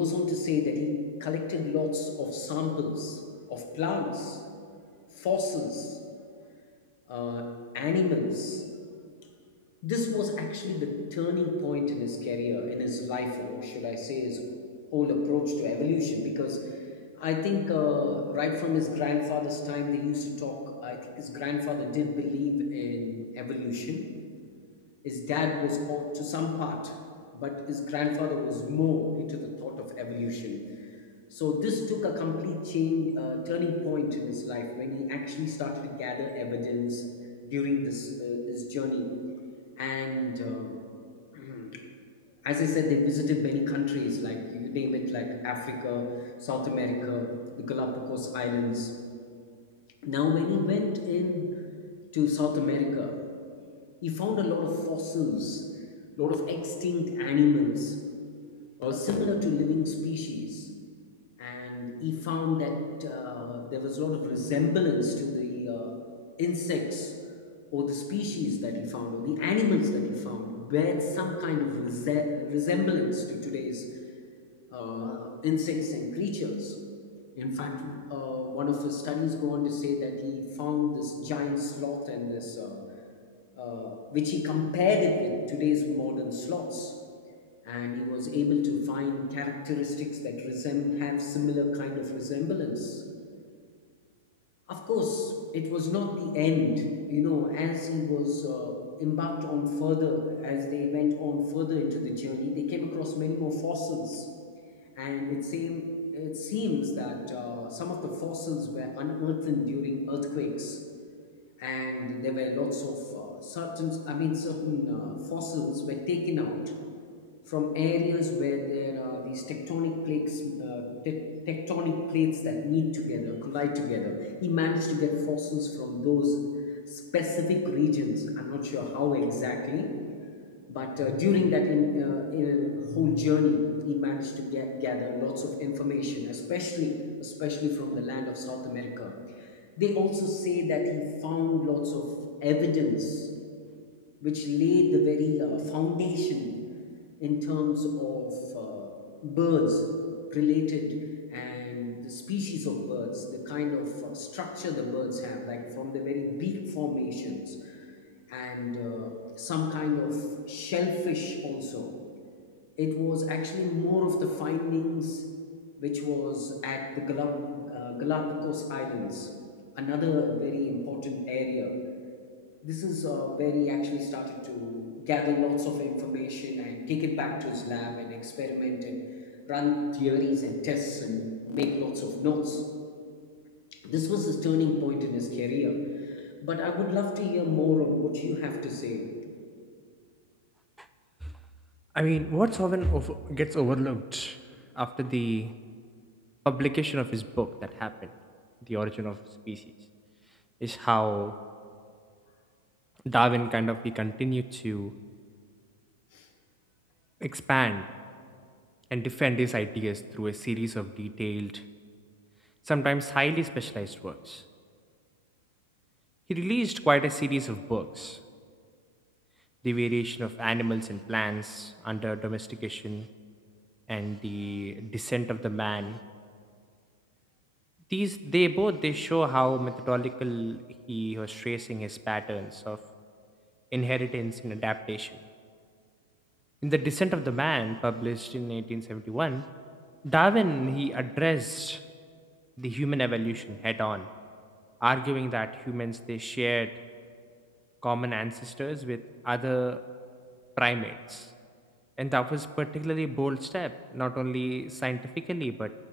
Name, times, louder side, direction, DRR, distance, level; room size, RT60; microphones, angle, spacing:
voice 1, 0.0-3.2 3.5-4.4 5.1-6.0 7.1-8.6 9.8-14.4 14.9-16.7 17.2-24.1 25.0-27.0 27.3-30.6 31.3-37.0 37.4-39.1 39.8-40.8 41.3-41.8 42.4-48.9 50.0-51.5 52.1-53.2 54.0-55.6 56.2-58.0 58.8-60.7 61.4-65.9 66.4-67.1 67.7-73.9 74.7-76.8 77.4-82.8 83.6-86.9 87.6-93.0 94.7-104.3 105.0-105.9 106.1-110.8 111.6-116.6 117.5-126.4 126.7-129.9 130.7-139.1 139.4-139.5 139.8-142.1 142.4-143.3 144.2-146.6 147.2-148.9 149.2-149.9 150.3-151.0 151.3-157.8 158.3-161.9 162.8-165.2 165.8-169.3 169.8-171.8 172.6-179.0 179.5-182.6 183.7-189.1 206.1-206.3, left 5 dB, 60° left, 4 dB, 1.5 m, -29 dB
voice 2, 191.9-194.4 194.8-195.5 196.5-198.1 198.7-199.2 199.5-199.6 200.6-201.3 203.1-204.9 207.2-207.8 208.9-211.6 212.7-214.4 216.3-218.2 219.6-223.1 223.9-226.0 227.9-230.6 230.9-232.8 233.7-235.1 236.6-239.5 240.0-241.8 242.6-244.1 244.8-246.7 247.8-249.8 250.6-251.3 252.0-255.7, right 1 dB, 5° right, 10 dB, 0.3 m, -29 dB
15.0 x 5.3 x 6.2 m, 2.2 s
hypercardioid pair, 110°, 0 cm